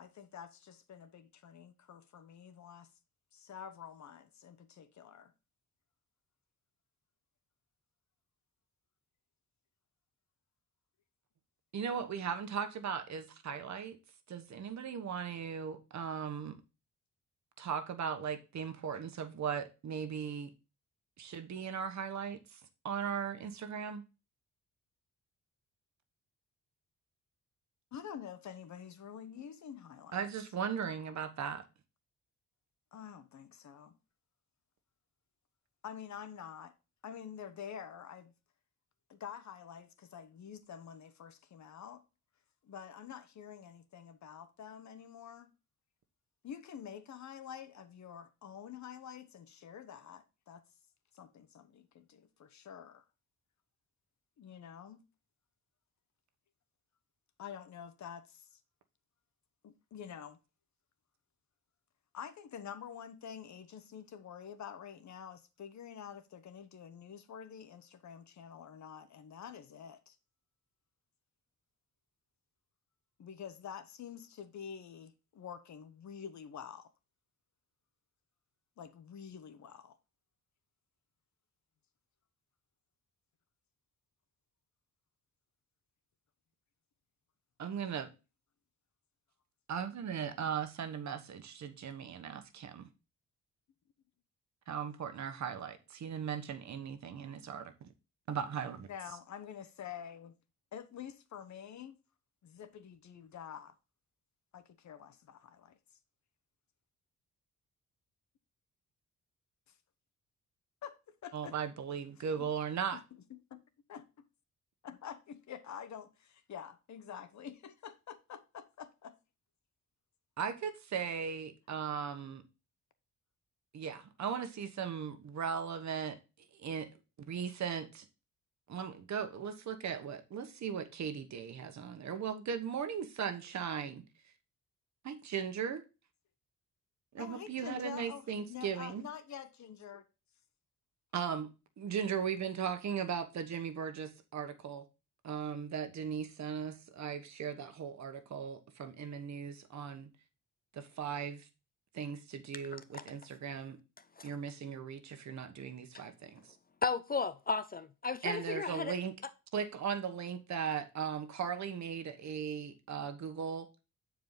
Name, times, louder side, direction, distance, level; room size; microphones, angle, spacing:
voice 1, 0.0-2.9 3.3-5.3 27.9-30.3 32.9-34.0 35.8-36.7 37.0-38.3 39.1-42.0 42.6-45.5 46.4-50.6 51.1-53.0 54.4-55.0 57.4-58.6 59.6-60.4 62.1-70.2 73.2-76.9 78.8-80.0 98.9-100.3 100.7-102.0 102.4-103.7 104.5-105.8 110.8-111.6 112.2-112.5 112.9-113.0 113.3-113.6 113.9-114.1 114.8-119.2 137.2-140.0, left 8 dB, 65° left, 1.0 m, -48 dB
voice 2, 11.7-14.0 14.3-16.6 17.6-20.5 21.2-22.6 22.8-24.1 30.1-31.6 87.6-88.1 89.7-92.9 94.7-97.9 98.3-98.9 111.3-113.0 120.4-122.4 123.7-126.2 126.5-126.9 127.3-128.0 128.7-134.0 135.0-135.8 137.1-139.0 141.1-141.5 141.8-144.9 145.2-150.1 150.7-151.5 151.9-153.8 154.2-156.6 158.2-159.1 159.5-163.7, right 7 dB, 65° right, 1.3 m, -38 dB
voice 3, 152.7-153.1 154.2-154.3 155.9-156.0 156.8-159.0, left 4 dB, 30° left, 0.5 m, -35 dB
8.9 x 4.7 x 3.9 m
cardioid pair, 105°, 31 cm